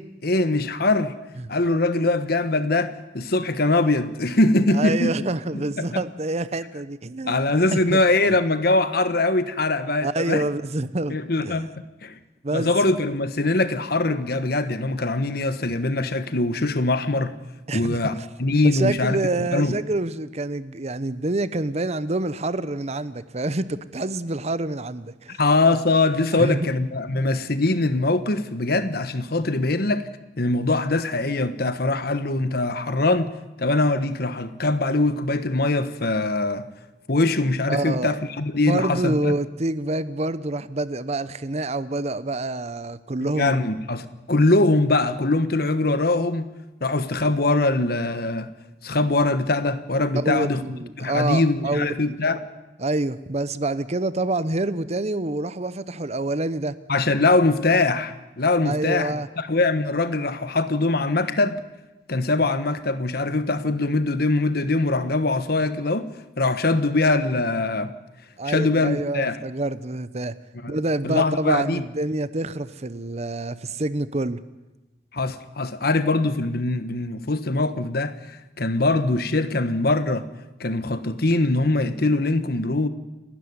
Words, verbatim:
ايه مش حر؟ قال له الراجل اللي واقف جنبك ده الصبح كان ابيض. ايوه بالظبط، هي الحته دي. على اساس ان هو ايه لما الجو حر قوي اتحرق بقى، انت ايوه فاهم؟ بالظبط. بس هو بس برضه كانوا ممثلين لك الحر بجد بجد، يعني هم كانوا عاملين ايه اصلا، جايبين لك شكل وشوشهم احمر وعينين ومش شكل عارف ايه، وكانوا شكله مش كان الج- يعني الدنيا كان باين عندهم الحر من عندك، فاهم؟ انت كنت حاسس بالحر من عندك. حصل لسه اقول لك كانوا ممثلين الموقف بجد عشان خاطر يبين لك ان الموضوع احداث حقيقيه وبتاع. فراح قال له انت حران، طب انا اوريك. راح كب عليه كوبايه الميه في في وشه ومش عارف ايه وبتاع. في اه اللحظه دي اللي حصل برضو بقى تيك باك برضو راح بدأ بقى الخناقة، وبدأ بقى كلهم. جنن. حصل كلهم بقى كلهم طلعوا يجروا وراهم، راحوا استخبوا ورا ال استخبوا ورا البتاع ده، ورا البتاع، او قعدوا يخبطوا في الحديد اه ومش عارف او ايه بتاع. ايوه، بس بعد كده طبعا هربوا تاني وراحوا بقى فتحوا الاولاني ده. عشان لقوا مفتاح، لقوا المفتاح ايوه المفتاح وقع من الراجل، راحوا حطوا ايدهم على المكتب. كان سابه على المكتب ومش عارف ايه بتاع. فضلوا مدوا ايديهم ومدوا ايديهم، وراحوا جابوا عصايه كده اهو، راحوا شدوا بيها ال شدوا بيها ايوه ايوه المفتاح. افتكرت بتاع. بدأت في بقى اللحظه بقى طبعا دي الدنيا تخرب في ال- في السجن كله. حصل حصل عارف برضو في ال- بن- بن- في وسط الموقف ده كان برضو الشركه من بره كانوا مخططين ان هم يقتلوا لينكولن برو.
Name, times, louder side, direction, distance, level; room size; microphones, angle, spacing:
voice 1, 0.2-1.1 1.5-5.1 5.8-6.0 7.3-10.4 11.1-11.7 12.0-12.1 12.5-17.3 17.7-19.8 25.3-30.1 30.4-33.3 33.6-36.7 37.1-39.4 43.2-46.5 46.8-48.5 48.8-50.6 51.0-52.4 56.9-61.6 62.1-66.1 66.4-67.9 68.4-69.4 70.6-70.7 71.0-71.8 75.1-80.3 80.6-82.9, left 2 dB, 60° left, 1.3 m, -22 dB
voice 2, 4.7-7.4 7.7-8.0 8.3-8.4 10.0-11.2 11.4-11.7 12.4-12.7 17.7-18.0 18.6-25.4 26.3-26.7 27.2-27.3 37.7-38.2 38.7-43.6 50.1-52.2 52.8-56.7 58.6-59.3 68.4-70.3 70.7-74.4, right 2 dB, 35° right, 0.9 m, -27 dB
29.5 x 12.5 x 9.7 m
head